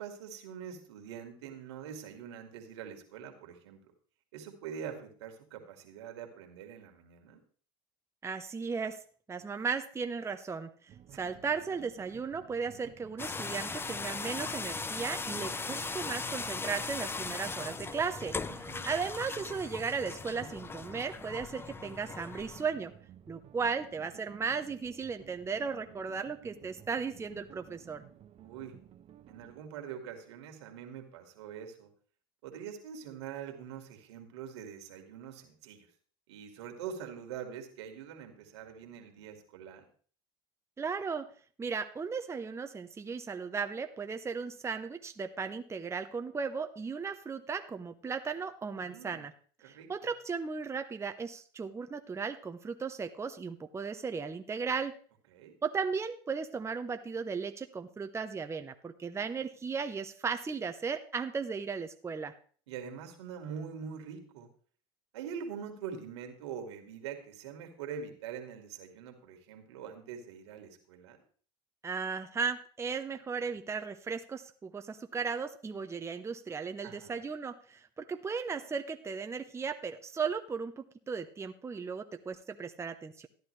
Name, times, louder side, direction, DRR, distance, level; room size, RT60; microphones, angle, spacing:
voice 1, 0.0-3.8 4.3-7.4 11.1-11.2 18.5-18.9 28.4-28.7 29.3-31.9 32.4-35.9 36.3-39.8 48.8-49.2 49.6-49.9 55.3-55.5 62.7-64.5 65.1-71.2 76.8-77.2, right 7 dB, 90° right, 5 dB, 2.2 m, -44 dB
voice 2, 8.2-9.0 9.3-10.7 11.1-22.9 23.3-28.0 40.8-41.3 41.6-49.3 49.7-54.9 55.6-62.3 71.8-83.3, right 5 dB, 20° right, 7 dB, 0.8 m, -36 dB
sound 1, 10.9-29.6, right 10 dB, 45° right, 1.0 m, -55 dB
sound 2, 13.2-22.6, left 4 dB, 15° left, 0.5 m, -38 dB
14.0 x 10.5 x 3.3 m, 0.43 s
supercardioid pair, 95°, 14 cm